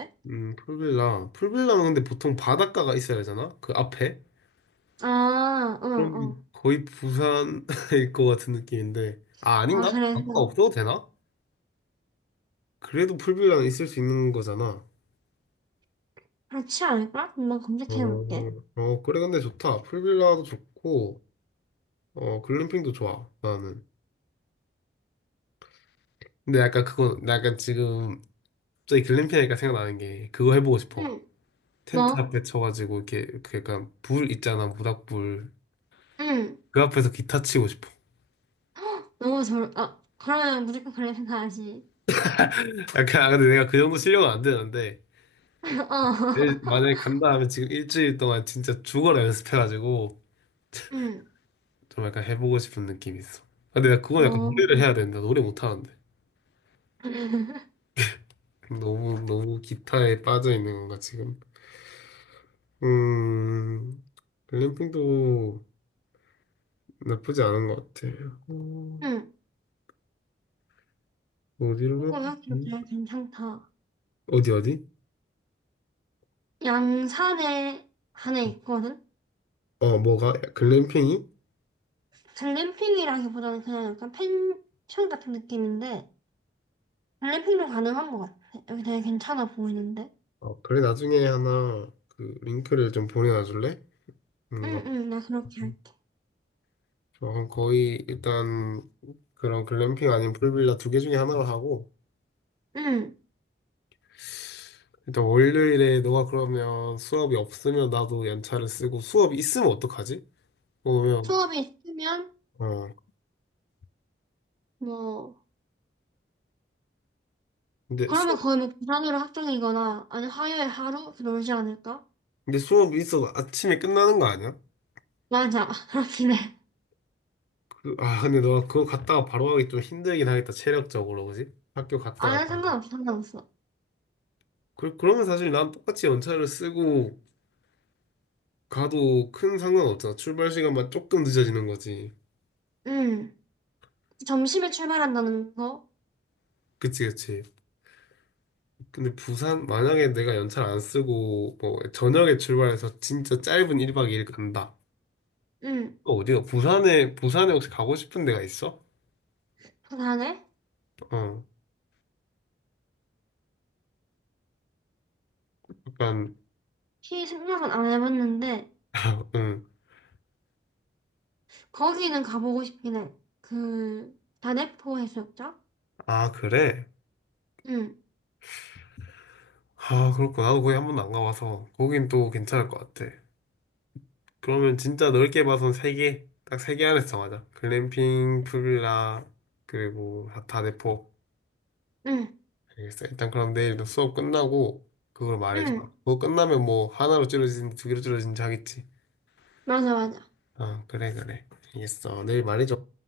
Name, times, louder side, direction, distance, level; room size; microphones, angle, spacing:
voice 1, 0.2-4.1 6.0-6.3 6.6-9.1 9.4-9.9 10.3-11.0 12.8-14.8 17.9-20.6 20.8-21.2 22.2-23.8 26.5-28.2 28.9-31.1 31.9-35.5 36.7-37.7 42.1-44.9 46.4-50.1 50.7-50.9 52.0-53.4 53.7-55.9 58.0-58.2 58.7-61.4 61.7-62.2 62.8-64.0 64.5-65.6 67.0-69.0 71.6-72.7 74.3-74.8 79.8-81.2 90.4-91.9 92.2-93.8 94.5-94.8 95.6-95.7 97.2-99.1 99.4-101.8 104.2-104.7 105.1-110.2 110.8-111.3 112.6-112.9 117.9-118.2 122.5-124.6 127.8-131.5 131.8-132.4 134.8-137.1 138.7-142.1 146.8-147.4 148.9-154.7 156.1-158.8 161.1-161.4 166.0-166.3 168.9-169.6 176.1-176.8 178.4-179.1 179.8-183.2 184.4-186.2 186.5-189.2 189.7-191.0 192.8-194.7 195.2-195.7 196.1-198.7 200.6-201.4 201.7-202.8, left 5 dB, 65° left, 0.3 m, -24 dB
voice 2, 5.0-6.3 9.7-10.5 16.5-18.5 31.0-31.2 31.9-32.2 36.2-36.6 38.8-39.9 40.2-41.8 45.6-47.1 50.9-51.3 54.2-54.8 57.0-57.6 69.0-69.3 72.0-73.6 76.6-77.8 78.2-79.0 82.3-84.6 84.9-86.0 87.2-90.1 94.6-95.7 102.7-103.1 111.3-112.3 114.8-115.3 118.1-122.0 125.3-126.5 132.2-133.4 142.9-143.3 144.3-145.8 155.6-155.9 159.6-160.4 167.0-168.6 171.5-173.1 173.4-174.1 174.4-175.5 177.6-177.9 192.0-192.3 195.5-195.8 199.7-200.2, right 3 dB, 25° right, 0.3 m, -28 dB
7.5 x 5.3 x 3.3 m
head